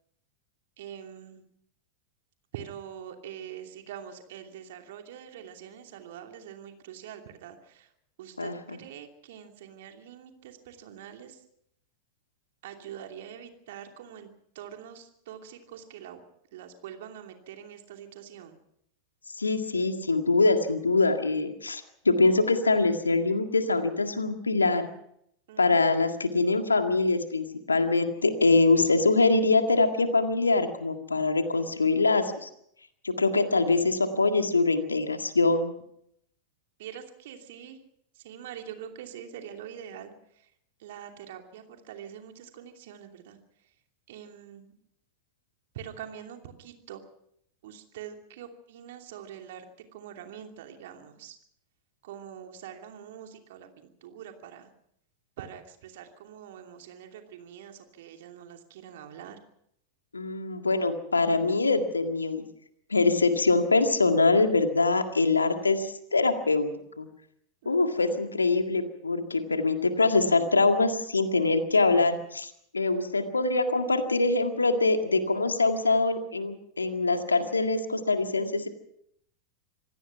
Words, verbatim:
Em, pero, eh, sigamos, el desarrollo de relaciones saludables es muy crucial, ¿verdad? ¿Usted cree que enseñar límites personales ayudaría a evitar como entornos tóxicos que la- las vuelvan a meter en esta situación? Sí, sí, sin duda, sin duda. Eh, yo pienso que establecer límites ahorita es un pilar para Ujú. las que tienen familias principalmente. Eh, ¿usted sugeriría terapia familiar como para reconstruir lazos? Yo creo que tal vez eso apoye su reintegración. Vieras que sí, sí, Mari, yo creo que sí, sería lo ideal. La terapia fortalece muchas conexiones, ¿verdad? Em, pero cambiando un poquito, ¿usted qué opina sobre el arte como herramienta, digamos? Como usar la música o la pintura para, para expresar como emociones reprimidas o que ellas no las quieran hablar. Mm, Bueno, para mí, desde mi percepción personal, ¿verdad? El arte es terapéutico. Uf, es increíble porque permite procesar traumas sin tener que hablar. Eh, ¿usted podría compartir ejemplos de, de cómo se ha usado en, en, en las cárceles costarricenses?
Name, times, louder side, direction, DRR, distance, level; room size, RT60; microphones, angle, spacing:
voice 1, 0.8-1.4 2.5-7.9 8.2-11.4 12.6-14.3 14.5-16.2 16.5-18.6 25.5-26.1 36.8-37.8 38.2-40.1 40.8-43.4 44.1-44.7 45.7-47.0 47.6-49.7 49.9-51.4 52.0-54.7 55.4-59.4 67.6-68.2, right 9 dB, 55° right, 5 dB, 2.8 m, -44 dB
voice 2, 8.4-8.8 19.4-24.9 25.6-32.5 33.0-35.7 60.1-62.4 62.9-66.7 67.0-67.1 67.7-78.7, left 3 dB, 80° left, 7 dB, 1.9 m, -24 dB
26.5 x 17.0 x 5.9 m, 0.73 s
figure-of-eight pair, 85°, 0 cm